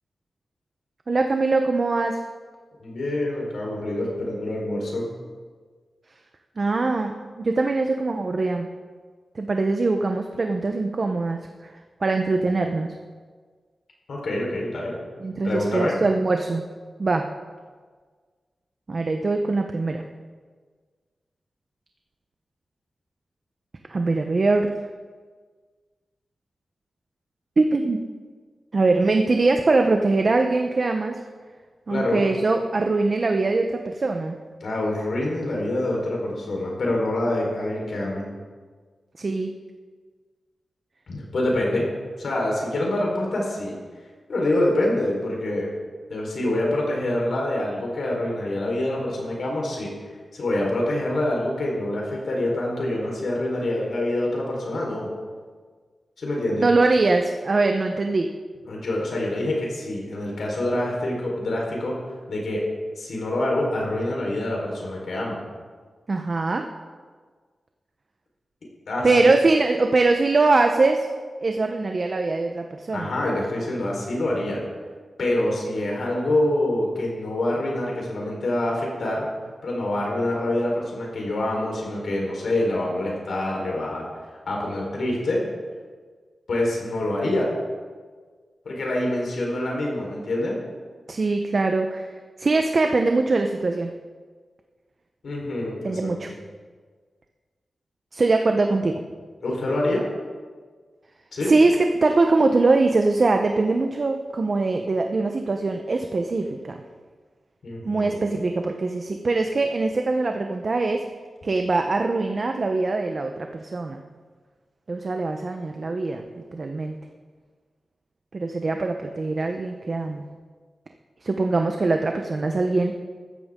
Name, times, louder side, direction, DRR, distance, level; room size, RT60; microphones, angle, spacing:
voice 1, 1.1-2.2 6.6-8.7 9.3-11.7 12.0-12.9 15.2-16.6 17.0-17.2 18.9-20.0 23.9-24.7 27.6-28.0 28.7-31.2 31.9-34.4 39.2-39.5 56.6-58.3 66.1-66.6 69.0-71.1 71.4-73.1 91.1-92.1 92.4-93.9 95.8-96.3 98.1-99.0 101.4-106.8 107.8-111.0 111.4-114.0 114.9-116.3 116.5-117.0 118.3-120.2 121.2-123.0, right 3 dB, 45° right, 4 dB, 0.8 m, -22 dB
voice 2, 2.8-5.1 14.1-14.9 15.4-16.0 31.9-32.2 34.6-38.3 41.1-41.9 42.2-43.7 44.3-45.7 46.1-49.9 50.3-55.1 56.2-56.7 58.7-62.0 62.3-62.7 63.0-65.4 68.9-69.1 72.9-74.6 75.2-79.3 79.6-84.1 84.5-85.5 86.5-87.5 88.6-90.6 95.2-96.1 99.4-100.0 101.3-101.5 107.6-108.5, left 1 dB, 75° left, -2 dB, 4.2 m, -26 dB
14.5 x 13.5 x 3.7 m, 1.5 s
wide cardioid pair, 100°, 0 cm